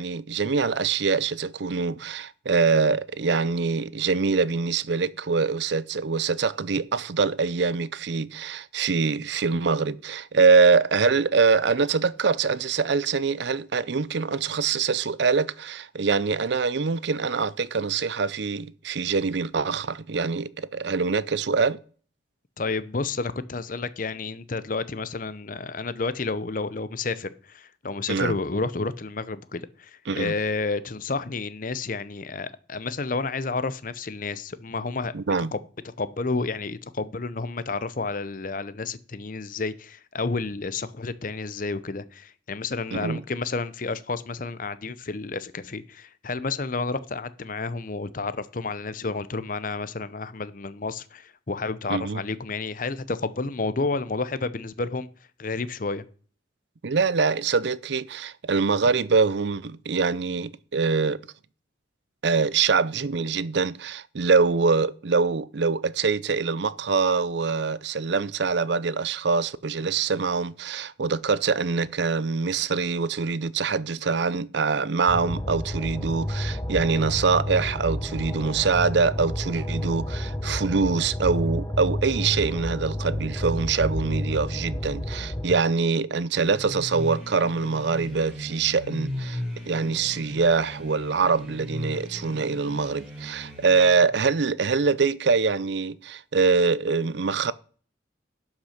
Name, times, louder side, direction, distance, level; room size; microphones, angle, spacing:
voice 1, 0.0-21.8 28.1-28.4 30.1-30.3 35.1-35.5 42.9-43.2 51.9-52.2 56.8-61.2 62.2-97.5, right 5 dB, 65° right, 0.5 m, -24 dB
voice 2, 22.6-35.1 35.5-35.6 36.0-55.1 55.4-56.0, left 3 dB, 45° left, 0.7 m, -30 dB
sound 1, 75.1-85.5, left 1 dB, 20° left, 1.0 m, -30 dB
sound 2, 86.3-94.1, left 1 dB, 5° right, 6.7 m, -37 dB
11.5 x 6.0 x 5.8 m
head